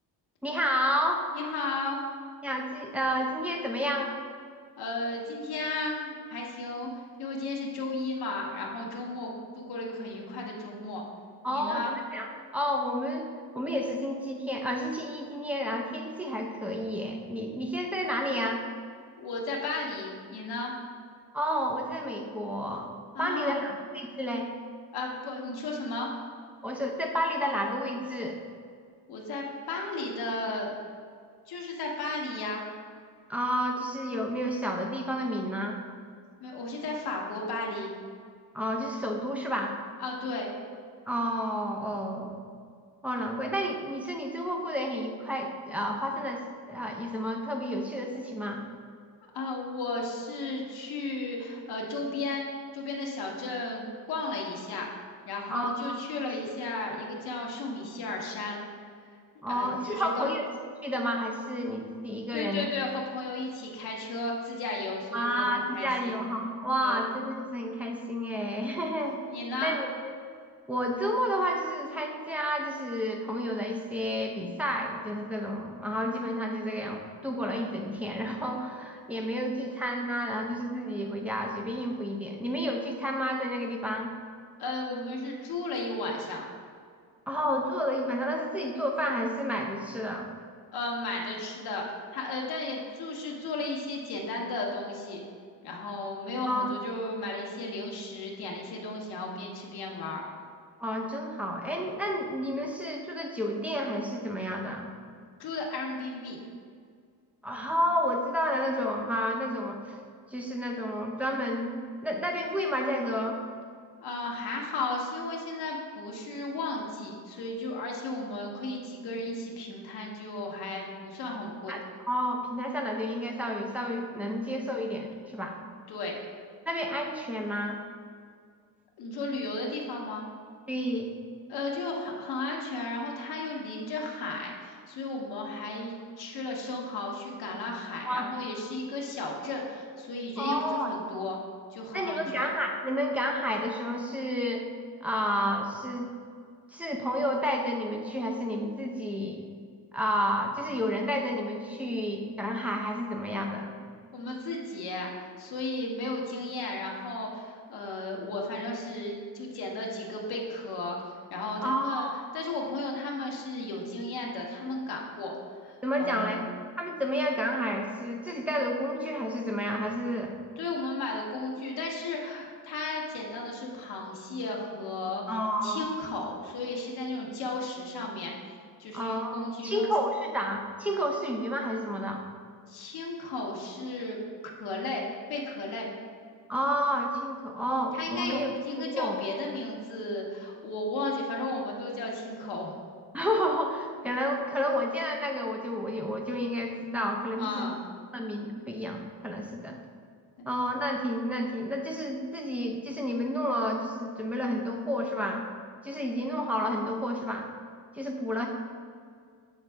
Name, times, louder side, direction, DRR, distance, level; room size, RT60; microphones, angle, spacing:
voice 1, 0.4-1.3 2.4-4.2 11.4-13.3 13.5-18.6 21.3-24.5 26.6-28.4 33.3-35.8 38.5-39.8 41.1-42.4 43.0-48.6 55.5-56.0 59.4-60.5 60.8-62.7 65.1-69.2 69.6-70.1 70.7-84.1 87.3-90.3 96.5-96.7 100.8-104.9 107.4-110.0 110.3-113.4 121.7-125.6 126.7-127.8 130.7-131.1 138.0-138.3 140.4-140.9 141.9-144.7 145.0-146.1 146.7-149.4 149.9-153.8 161.6-162.3 165.8-166.4 166.8-170.3 175.3-175.9 178.9-182.2 186.5-189.2 193.1-197.7 198.1-199.8 200.5-205.4 205.8-207.5 207.9-208.5, equal, 5° right, 1 dB, 0.7 m, -31 dB
voice 2, 1.3-2.0 4.8-11.0 11.5-12.0 19.2-20.7 23.1-23.6 24.9-26.1 29.1-30.7 31.5-32.6 36.4-37.9 40.0-40.5 49.3-52.5 52.7-54.9 55.3-58.6 59.5-60.3 62.3-66.2 66.8-67.0 69.3-69.8 84.6-86.4 90.7-95.2 95.6-100.3 105.4-106.4 114.0-121.8 125.9-126.1 129.0-130.3 131.5-141.4 141.7-142.4 154.1-155.1 155.4-161.0 161.3-162.1 162.3-165.3 165.6-166.4 170.6-178.3 178.8-179.9 182.7-184.2 184.6-185.9 187.9-192.7 197.4-197.9 200.4-200.5, left 2 dB, 65° left, -1 dB, 1.1 m, -34 dB
7.5 x 3.9 x 3.4 m, 2.1 s
cardioid pair, 115°, 42 cm